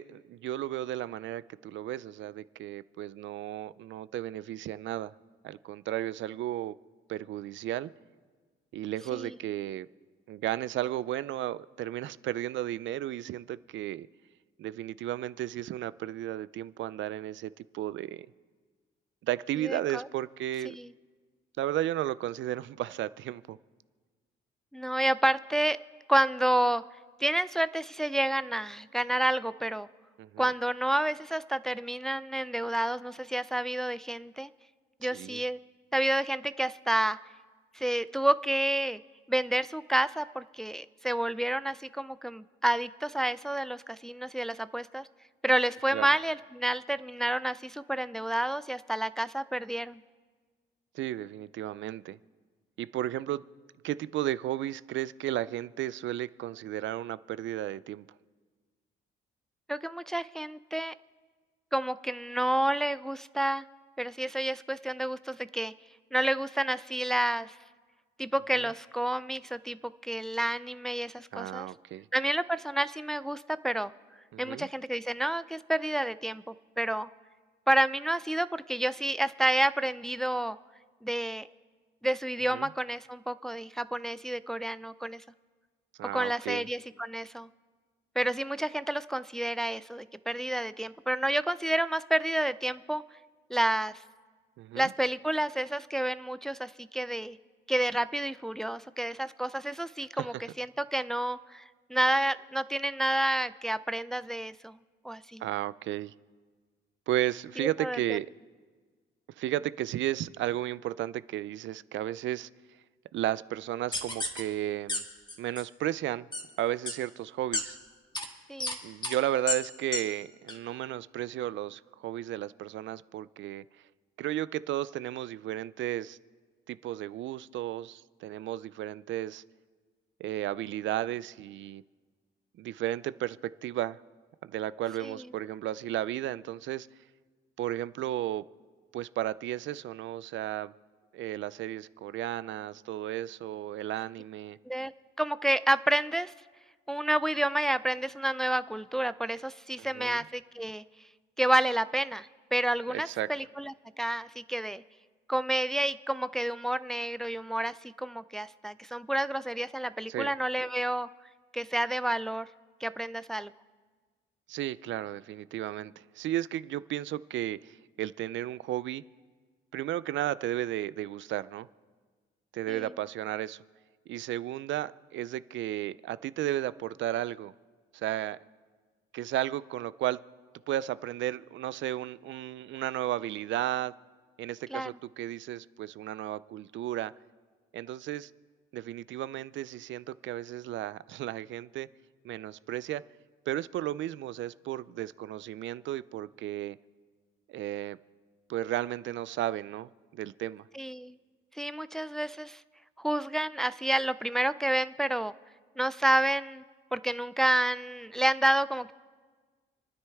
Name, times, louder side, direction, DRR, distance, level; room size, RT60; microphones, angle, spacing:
voice 1, 0.0-5.1 5.4-6.7 7.1-7.9 8.7-9.9 10.3-14.1 14.6-18.3 19.2-20.8 21.6-23.6 30.2-30.5 35.0-35.4 45.9-46.1 50.9-52.2 52.8-53.4 53.8-58.1 68.6-68.7 71.3-72.1 74.3-74.7 82.5-82.7 86.0-86.7 94.6-94.9 100.2-100.4 105.4-106.1 107.1-108.3 109.4-112.5 113.1-115.0 115.4-116.3 116.6-117.8 118.8-123.6 124.2-126.2 126.7-129.4 130.2-131.8 132.6-134.0 134.4-136.9 137.6-138.4 138.9-140.7 141.1-144.6 149.8-150.2 152.9-153.3 160.1-160.3 164.5-169.0 169.7-171.7 172.5-173.6 174.1-177.5 177.9-178.4 179.1-180.2 180.7-183.9 184.4-187.1 187.7-188.3 188.7-191.9 192.2-193.0 193.5-196.8 197.5-198.0 198.5-200.7, right 13 dB, 70° right, 18 dB, 0.4 m, -34 dB
voice 2, 19.6-20.1 20.6-20.9 24.7-25.8 26.1-26.8 27.2-29.9 30.4-34.5 35.0-35.6 35.9-37.2 37.7-39.0 39.3-45.1 45.4-50.0 59.7-60.9 61.7-63.6 64.0-65.7 66.1-67.5 68.2-71.7 72.1-73.9 74.4-77.1 77.7-80.6 81.0-81.5 82.0-85.2 86.1-87.5 88.2-93.0 93.5-94.0 94.8-97.4 97.7-101.6 101.9-104.8 105.0-105.5 107.6-108.2 118.5-118.8 135.0-135.2 144.7-144.9 145.2-146.3 146.9-150.8 151.4-154.8 155.3-161.1 161.5-162.5 162.8-163.5 172.7-172.9 184.7-184.9 200.7-201.1 201.6-202.6 203.0-205.3 205.8-206.6 206.9-208.9, right 1 dB, ahead, 14 dB, 0.4 m, -29 dB
sound 1, 113.9-114.4 114.9-115.0 115.3-115.6 116.3-116.4 116.9-117.0 117.5-117.6 118.1-118.3 118.6-118.7 119.0-119.2 119.5-119.6 119.9-120.0 120.5-120.6, left 2 dB, 20° left, 2.0 m, -30 dB
29.0 x 9.7 x 3.5 m, 1.4 s
cardioid pair, 90°, 20 cm